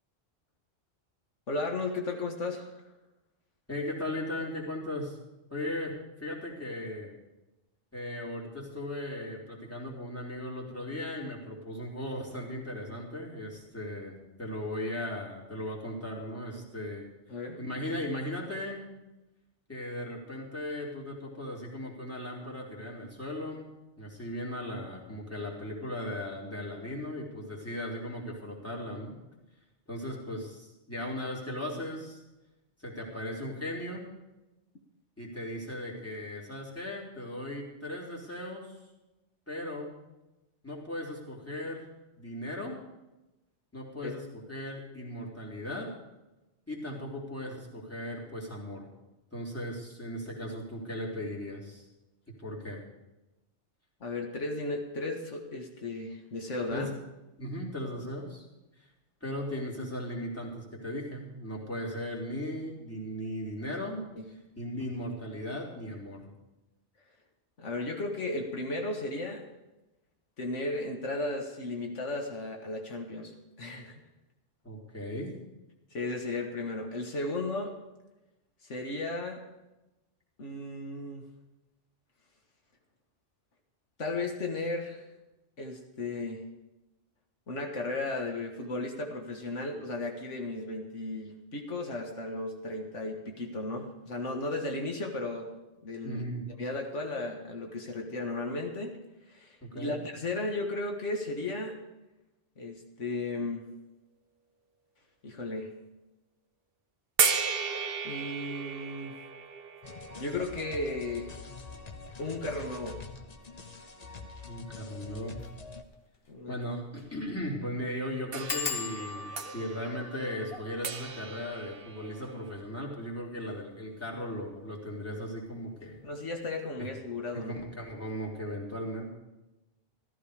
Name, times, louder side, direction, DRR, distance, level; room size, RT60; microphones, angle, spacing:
voice 1, 1.5-2.8 17.3-17.6 44.0-44.2 54.0-56.9 64.2-64.3 67.6-69.5 70.4-74.0 75.9-77.7 78.6-79.4 80.4-81.2 84.0-85.1 85.6-86.4 87.5-95.5 95.8-96.2 96.6-98.9 99.3-101.8 102.6-103.7 105.2-105.7 108.0-109.1 110.2-111.3 112.2-113.0 116.3-116.5 126.0-127.5, left 2 dB, 85° left, 2 dB, 2.0 m, -35 dB
voice 2, 3.7-5.2 5.5-7.1 7.9-17.0 17.6-18.9 19.7-29.2 29.9-32.2 32.8-34.1 35.2-38.8 39.5-39.9 40.6-42.8 43.7-45.9 46.7-48.8 49.3-51.9 52.4-52.8 56.7-56.9 57.4-58.4 59.2-64.0 64.6-66.2 74.6-75.3 96.0-96.5 99.6-100.0 114.5-115.4 116.5-126.0 126.8-126.9 127.3-129.1, left 1 dB, 10° left, -4 dB, 3.4 m, -37 dB
sound 1, 107.2-112.2 113.1-113.2 118.3-122.6, right 6 dB, 55° right, 1.0 m, -35 dB
sound 2, 109.8-115.8, left 5 dB, 35° left, 0.9 m, -45 dB
sound 3, 115.3-115.5 115.9-116.0 116.2-116.3 116.9-117.2 117.4-117.5 118.5-123.7 124.4-124.9 125.3-125.6 125.9-126.0, left 4 dB, 55° left, 1.5 m, -41 dB
14.5 x 14.0 x 5.1 m, 1.0 s
omnidirectional pair, 1.2 m